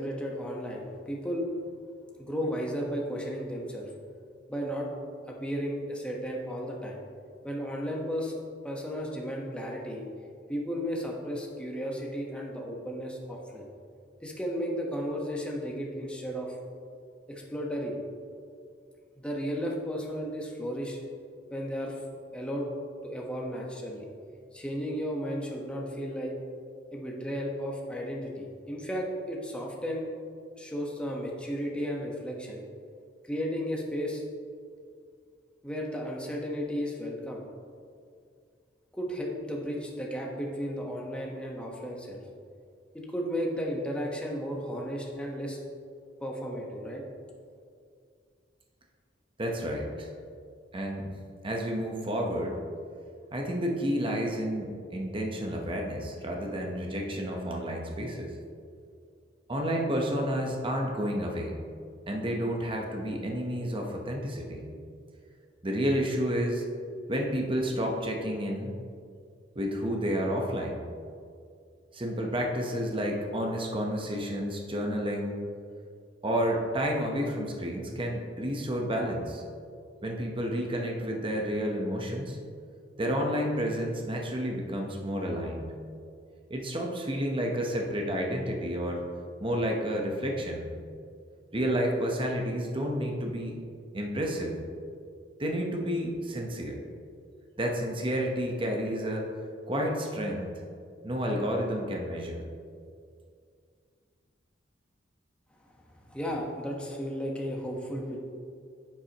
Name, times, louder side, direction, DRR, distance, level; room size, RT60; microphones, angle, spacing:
voice 1, 0.0-1.5 2.2-3.9 4.5-4.9 5.3-7.0 7.4-8.3 8.6-10.0 10.5-13.7 14.2-16.6 17.3-18.0 19.2-21.0 21.5-22.0 22.3-22.7 23.0-24.1 24.5-26.3 26.9-30.0 30.6-32.6 33.2-34.2 35.6-37.4 38.9-42.2 42.9-45.6 46.2-47.0 106.1-108.2, equal, 5° left, -2 dB, 1.1 m, -34 dB
voice 2, 49.4-50.1 50.7-51.1 51.4-52.6 53.3-58.3 59.5-61.6 62.1-64.7 65.6-66.6 67.1-68.7 69.5-70.8 71.9-75.4 76.2-79.4 80.0-82.4 83.0-85.7 86.5-89.0 89.4-90.7 91.5-93.6 93.9-94.6 95.4-96.8 97.6-99.3 99.7-100.5 101.0-102.4, equal, 30° right, 1 dB, 0.9 m, -30 dB
9.5 x 7.5 x 3.0 m, 2.2 s
head